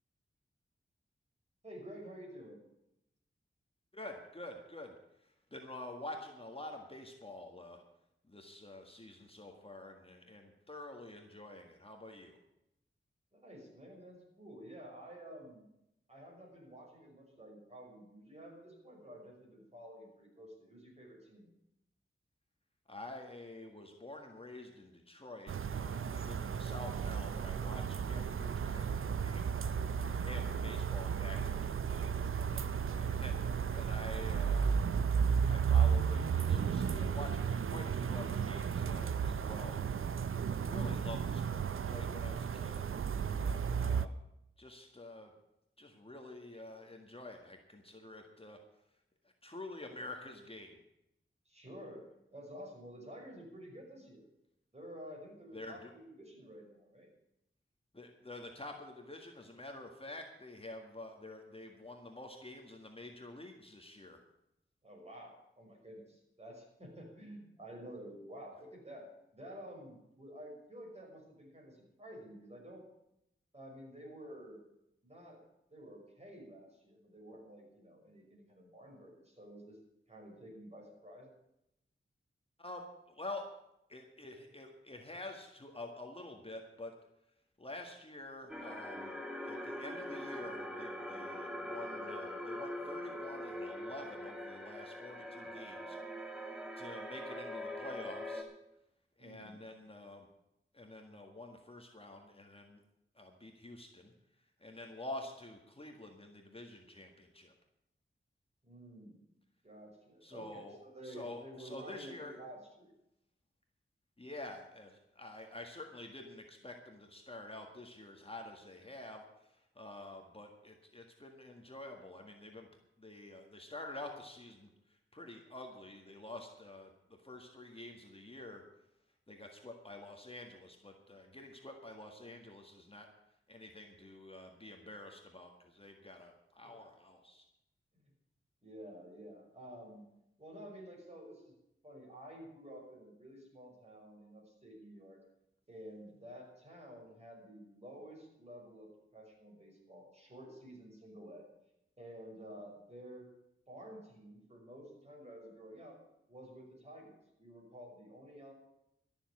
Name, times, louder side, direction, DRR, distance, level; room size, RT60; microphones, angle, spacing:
voice 1, 1.6-2.7 13.3-15.7 16.1-21.5 31.3-31.7 42.5-42.7 51.5-54.3 54.7-57.1 64.8-69.1 69.3-72.9 73.5-74.6 75.0-75.4 75.7-79.8 80.1-81.3 99.2-99.6 108.6-109.2 109.6-112.9 136.6-136.7 137.9-138.1 138.6-140.1 140.4-141.5 141.8-145.2 145.7-151.5 152.0-153.3 153.7-156.0 156.3-158.6, equal, 30° right, -1 dB, 5.9 m, -51 dB
voice 2, 3.9-7.8 8.3-12.4 22.9-34.7 35.4-40.4 40.7-44.1 44.6-45.3 45.8-48.6 49.2-50.8 55.5-55.9 57.9-64.2 82.6-83.5 83.9-86.9 87.6-89.1 89.4-96.0 96.3-98.5 99.2-100.3 100.7-102.8 103.2-104.1 104.6-107.5 110.2-110.8 111.0-112.4 114.2-122.7 123.0-128.6 129.3-133.1 133.5-137.5, left 2 dB, 25° left, 3 dB, 1.8 m, -48 dB
sound 1, 25.5-44.1, right 7 dB, 75° right, 0.6 m, -33 dB
sound 2, 88.5-98.4, left 1 dB, 5° right, 2.1 m, -42 dB
13.0 x 7.2 x 9.7 m, 0.84 s
wide cardioid pair, 55°, 21 cm